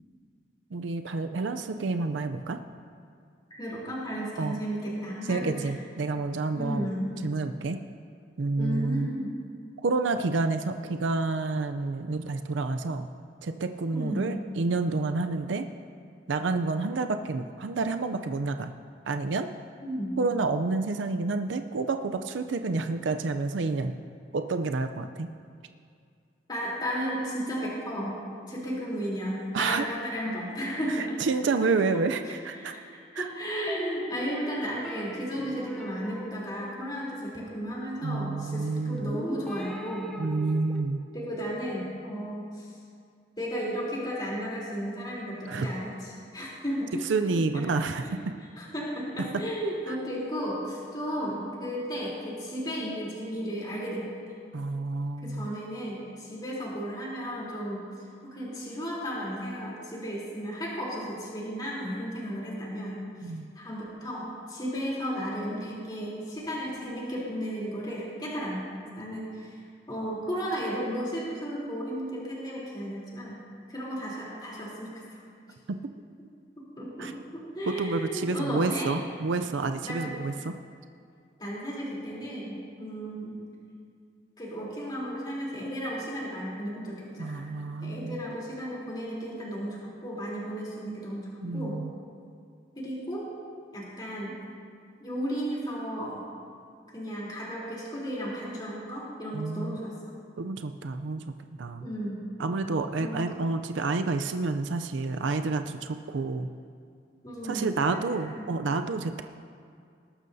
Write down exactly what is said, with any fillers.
우리 발- 밸런스 게임 한번 해볼까? 그럴까? 밸런스 게임 어, 재밌겠다. 재밌겠지. 내가 먼저 한번 음, 질문해볼게. 음, 음, 코로나 기간에서, 기간으로 다시 돌아가서 재택근무를 음. 이 년 동안 하는데 나가는 건 한 달밖에, 못- 한 달에 한 번밖에 못 나가. 아니면 음. 코로나 없는 세상이긴 한데 꼬박꼬박 출퇴근 야근까지 하면서 이 년. 어떤 게 나을 것 같아? 나, 나는 진짜 백 퍼센트 재택근무이냐. 야근을 할 것. 진짜 왜, 왜, 왜? 아니, 일단 나는 그전에 재택근무 안 해보다가 코로나 때 재택근무 하면서 진짜 재택근무 음, 너무 좋아했고, 음, 그리고 나는, 어, 내가 이렇게까지 안 나갈 수 있는 사람인 것도 그때 알았지. 집순이구나. 그것도 있고, 좀, 그때 그 집에 있는 재미를 알게 된 것 같아. 그 어, 전에는 집에서 뭘 하면 좀 어, 그냥 지루하다라는 생각, 집에 있으면 할 거 없어서 집에 있나? 막 이런 생각을 했다면, 다음부터 집에서 나름 되게 시간을 재밌게 보내는 거를 깨달은 거야. 그래서 나는, 어, 코로나 이 너무 슬프고 힘든 팬데믹 기간이었지만, 그런 거 다시, 다시 왔으면 좋겠어. 보통 그래도 집에서 뭐 어, 했어? 뭐 했어? 아직 집에서 뭐 나는, 했어? 나는 사실 그때는, 음, 그 워킹맘으로 살면서 애들하고 시간을 많이 보내본 적이 없잖아. 아, 애들하고 시간을 보내는 게 일단 너무 좋았고, 많이 보낼 수 있는 게 너무 좋았고, 음, 그리고 약간 요리해서 그냥 가볍게 식구들이랑 반주하는 거? 이런 것도 너무 음, 좋았어. 너무 좋다. 너무 좋겠다. 음, 아무래도 애, 그런 애- 게, 어, 집에 아이가 있으면 사실 아이들한테 좋고, 사실 음, 나도, 어, 나도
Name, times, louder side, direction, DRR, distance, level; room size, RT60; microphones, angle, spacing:
voice 1, 0.7-2.6 4.4-4.6 5.2-6.9 7.2-7.8 8.4-9.1 9.8-13.1 13.4-15.7 16.3-18.7 19.1-19.5 20.2-23.9 24.3-25.3 29.5-29.9 30.9-32.7 33.1-33.3 38.0-39.2 40.2-41.0 45.5-45.7 47.1-48.1 49.9-50.0 54.5-55.5 63.2-63.5 77.0-77.1 77.6-80.5 87.2-88.3 91.4-91.9 99.3-99.8 100.4-101.2 101.6-101.9 102.4-106.5 107.4-109.2, right 3 dB, 85° right, 7 dB, 0.5 m, -29 dB
voice 2, 3.5-5.7 6.5-7.1 8.6-9.3 13.9-14.3 19.8-20.1 26.5-28.2 28.5-31.2 31.7-40.1 41.1-42.7 43.4-47.2 47.8-48.1 48.6-54.2 55.2-57.8 58.2-63.0 63.5-68.6 69.0-69.5 69.9-73.4 73.7-75.5 76.6-78.9 79.8-80.1 81.4-83.4 84.4-87.5 87.8-91.8 92.7-93.3 93.7-94.4 95.0-96.2 96.9-99.9 101.8-102.2 103.0-103.4 107.2-108.5, equal, 25° left, -5 dB, 3.4 m, -34 dB
sound 1, 33.7-37.9 38.9-40.8, equal, 5° left, 0.8 m, -40 dB
20.0 x 12.0 x 2.7 m, 2.3 s
head